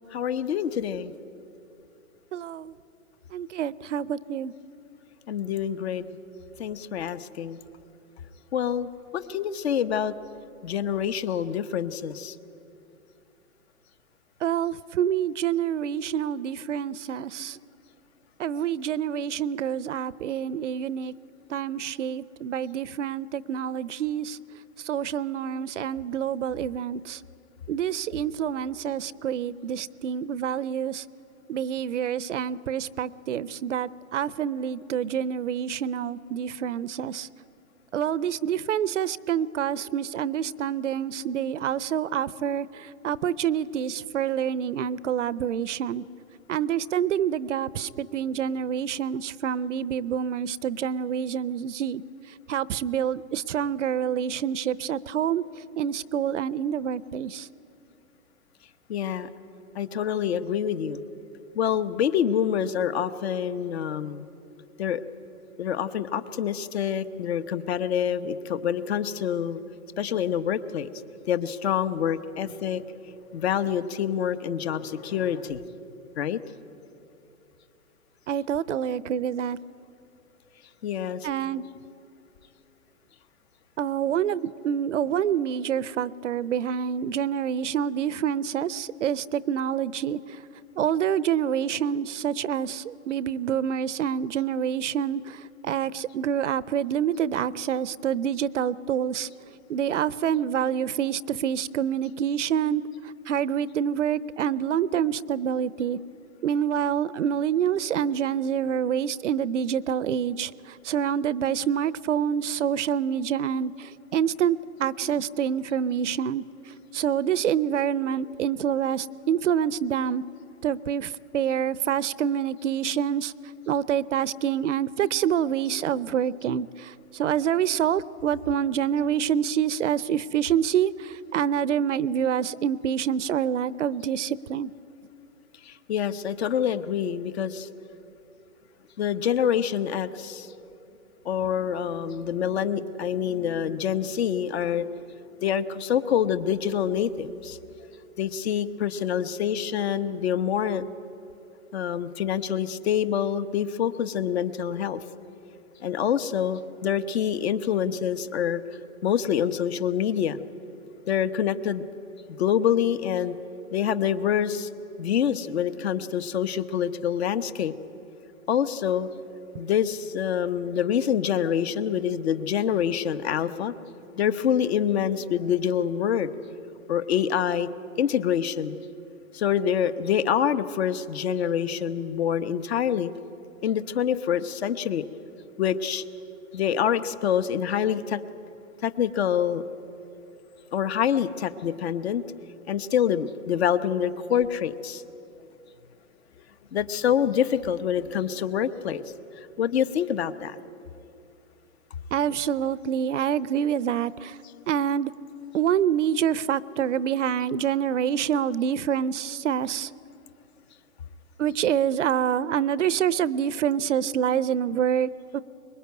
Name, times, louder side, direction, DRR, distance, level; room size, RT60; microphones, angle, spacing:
voice 1, 0.1-1.1 5.3-6.1 6.6-7.6 8.5-10.1 10.6-12.3 58.9-59.3 59.7-61.0 61.5-64.2 64.8-65.0 65.6-69.6 70.0-70.9 71.3-72.8 73.3-75.6 76.2-76.4 80.8-81.2 135.7-137.7 139.0-140.5 141.2-144.9 145.4-147.6 148.2-150.8 151.7-155.0 155.8-158.6 159.0-160.4 161.1-161.8 162.4-163.3 163.7-164.7 165.0-167.7 168.5-169.1 169.6-173.7 174.2-176.3 176.9-177.7 178.0-178.8 179.3-183.1 183.6-185.1 185.6-186.0 186.5-188.2 188.8-189.6 190.7-192.2 192.7-195.0 196.7-199.0 199.6-200.6, left 9 dB, 50° left, 12 dB, 1.1 m, -26 dB
voice 2, 2.3-2.7 3.3-4.5 14.4-17.6 18.4-21.1 21.5-24.4 24.8-27.2 27.7-31.0 31.5-37.3 37.9-46.0 46.5-52.0 52.5-55.4 55.8-57.5 78.3-79.6 81.2-81.7 83.8-90.4 90.8-99.3 99.7-102.8 103.3-106.0 106.4-116.4 116.9-120.2 120.6-123.3 123.7-134.7 202.1-204.4 204.7-205.1 205.5-209.9 211.4-215.4, right 9 dB, 60° right, 19 dB, 0.7 m, -27 dB
24.5 x 21.5 x 9.5 m, 2.7 s
hypercardioid pair, 145°, 42 cm